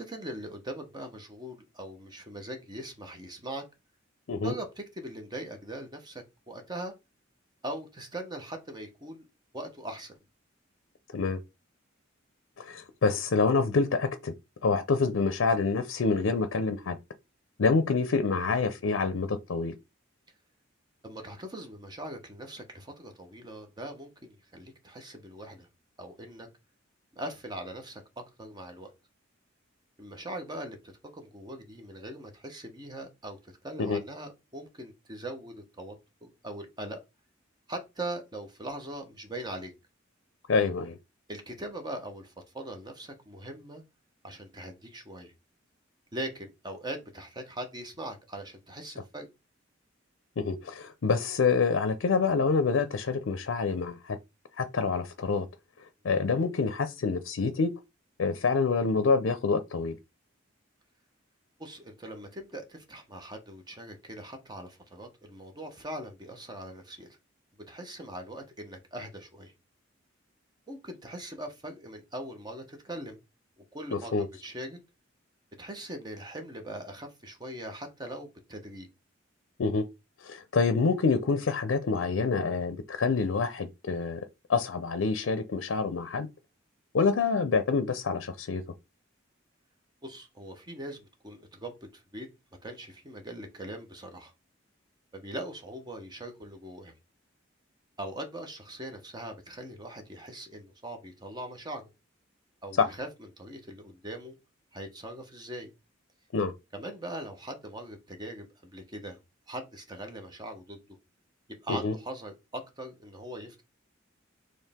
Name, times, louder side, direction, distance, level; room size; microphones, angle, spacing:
voice 1, 0.0-3.6 4.4-6.9 7.6-9.3 9.5-10.2 21.0-25.7 26.0-26.5 27.1-28.0 28.4-28.9 30.0-36.0 36.2-37.0 37.7-39.7 41.3-43.8 44.2-45.3 46.1-49.3 61.6-67.1 67.7-69.5 70.7-73.2 73.7-74.8 75.6-78.9 90.0-92.3 92.6-94.3 95.1-96.9 98.0-101.8 102.6-104.4 104.7-105.7 106.7-109.2 109.5-110.8 111.5-113.6, right 1 dB, 20° right, 0.9 m, -41 dB
voice 2, 12.6-14.3 14.6-17.0 17.6-19.8 33.8-34.0 40.5-41.0 50.4-54.2 54.6-55.5 56.0-57.7 58.2-60.0 73.9-74.3 79.6-79.8 80.2-86.3 86.9-88.6 102.8-102.9 106.3-106.5 111.7-111.9, left 4 dB, 75° left, 0.5 m, -27 dB
4.5 x 3.1 x 3.5 m
head